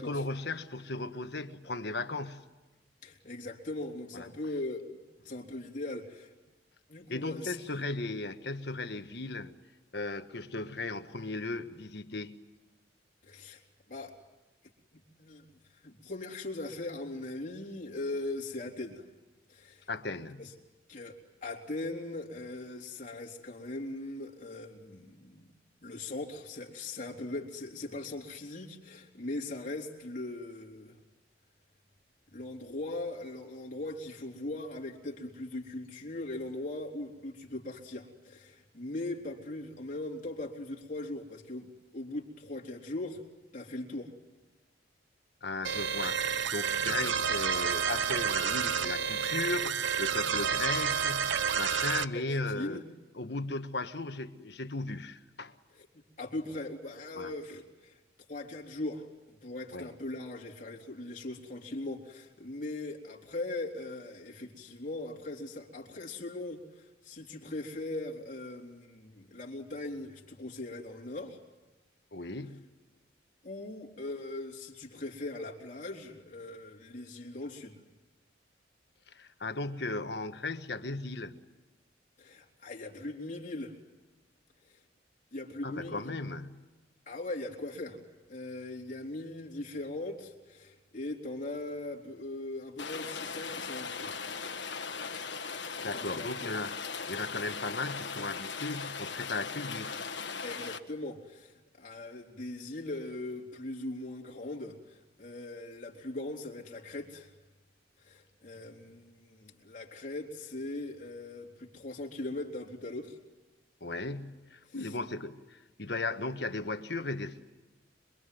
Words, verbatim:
Ce qu'on recherche pour se reposer, pour prendre des vacances. Exactement, donc voilà. c'est un peu, c'est un peu l'idéal. Coup, Et donc, bah, quelles seraient les, quelles seraient les villes euh, que je devrais en premier lieu visiter? Bah, première chose à faire, à mon avis, euh, c'est Athènes. Athènes. Parce que Athènes, euh, ça reste quand même euh, le centre. C'est c'est un peu, c'est c'est pas le centre physique, mais ça reste le l'endroit, l'endroit qu'il faut voir avec peut-être le plus de culture et l'endroit où, où tu peux partir. Mais pas plus, en même temps, pas plus de trois jours, parce qu'au au bout de trois quatre jours, tu as fait le tour. Ah, je vois. Donc, Grèce, euh, Athènes, oui, c'est la culture, le peuple grec, machin, La mais euh, cuisine, au bout de deux, trois jours, j'ai j'ai tout vu. à peu près, bah, Voilà. euh, trois quatre jours pour être un Ouais. peu large et faire les, tru- les choses tranquillement. Mais après, euh, effectivement, après, c'est ça. Après, selon si tu préfères euh, la montagne, je te conseillerais dans le nord. Oui. Ou euh, si tu préfères la plage, euh, les îles dans le sud. Ah, donc, euh, en Grèce, il y a des îles. Ah, il y a plus de mille îles. Il y a plus Ah, de ben quand mille. même. Ah ouais, il y a de quoi faire. Euh, Il y a mille îles différentes et t'en as euh, un peu moins de six cents qui sont inscrites. D'accord. Donc, il y en a, il y en a quand même pas mal qui sont invités, qui sont prêts à accueillir. Exactement. À des îles euh, plus ou moins grandes. Euh, la plus grande, ça va être la Crète. Euh, la Crète, c'est euh, plus de trois cents kilomètres d'un bout à l'autre. Ouais. Oui, bon, c'est que, il doit y a- donc, il y a des voitures et des,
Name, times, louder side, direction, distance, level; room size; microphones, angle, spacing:
voice 1, 0.0-2.4 4.1-4.3 7.1-9.5 9.9-12.4 19.9-20.4 45.4-52.8 53.1-55.5 57.2-57.3 59.7-59.9 72.1-72.7 79.1-81.4 85.6-86.6 95.8-96.8 97.1-100.0 113.8-117.4, left 2 dB, 60° left, 1.5 m, -36 dB
voice 2, 3.0-6.3 6.9-7.8 13.2-13.6 13.9-14.2 14.9-19.0 19.5-19.9 20.4-20.5 20.9-25.5 25.8-31.0 32.3-43.2 43.5-44.1 52.1-52.9 55.7-58.0 58.3-71.4 73.4-77.8 82.2-83.7 84.6-84.8 85.3-86.3 87.1-88.0 88.3-94.1 95.9-96.3 100.4-107.3 108.0-113.2 114.6-115.0, left 2 dB, 40° left, 3.7 m, -40 dB
sound 1, 45.6-52.0, right 7 dB, 80° right, 0.9 m, -30 dB
Rain, 92.8-100.8, left 5 dB, 75° left, 1.5 m, -39 dB
27.0 x 23.5 x 9.3 m
head